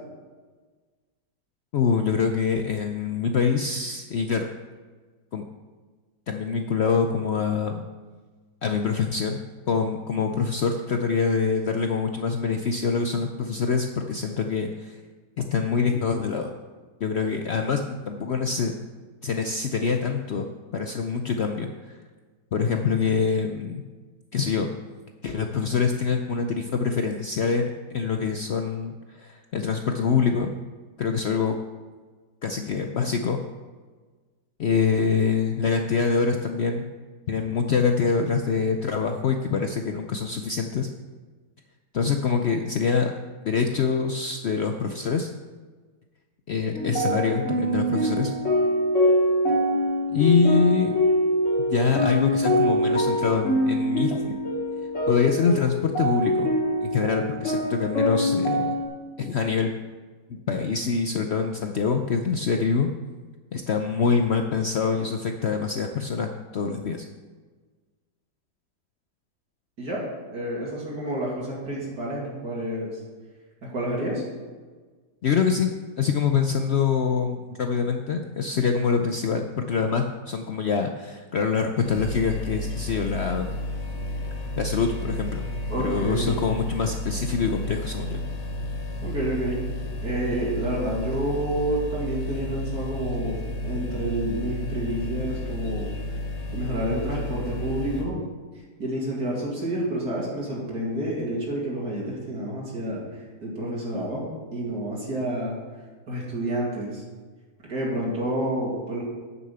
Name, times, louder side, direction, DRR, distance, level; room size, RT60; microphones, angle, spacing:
voice 1, 1.7-4.5 5.3-5.5 6.3-7.8 8.6-9.4 9.7-15.0 15.4-16.5 17.0-18.7 19.2-20.5 20.7-22.0 22.5-23.8 24.3-24.7 25.2-30.5 31.0-31.6 32.4-33.4 34.6-36.8 37.3-40.9 41.9-43.1 43.4-45.3 46.5-48.3 50.1-51.0 51.7-54.3 55.1-56.5 56.8-58.8 59.2-59.7 60.3-62.9 63.5-67.1 75.2-75.7 76.0-83.6 84.6-85.4 85.8-88.2, left 5 dB, 65° left, 5 dB, 0.6 m, -25 dB
sound 1, 46.7-58.8, equal, 45° left, 2.9 m, -24 dB
voice 2, 70.3-73.0 73.6-74.2 85.7-86.4 89.0-89.6 90.0-95.9 96.5-98.2 98.8-103.0 103.4-105.5 106.1-107.0 107.7-109.0, right 1 dB, 70° right, -4 dB, 2.9 m, -29 dB
sound 2, 81.8-98.1, left 1 dB, 90° left, 2.0 m, -32 dB
9.2 x 6.9 x 6.8 m, 1.4 s
omnidirectional pair, 1.8 m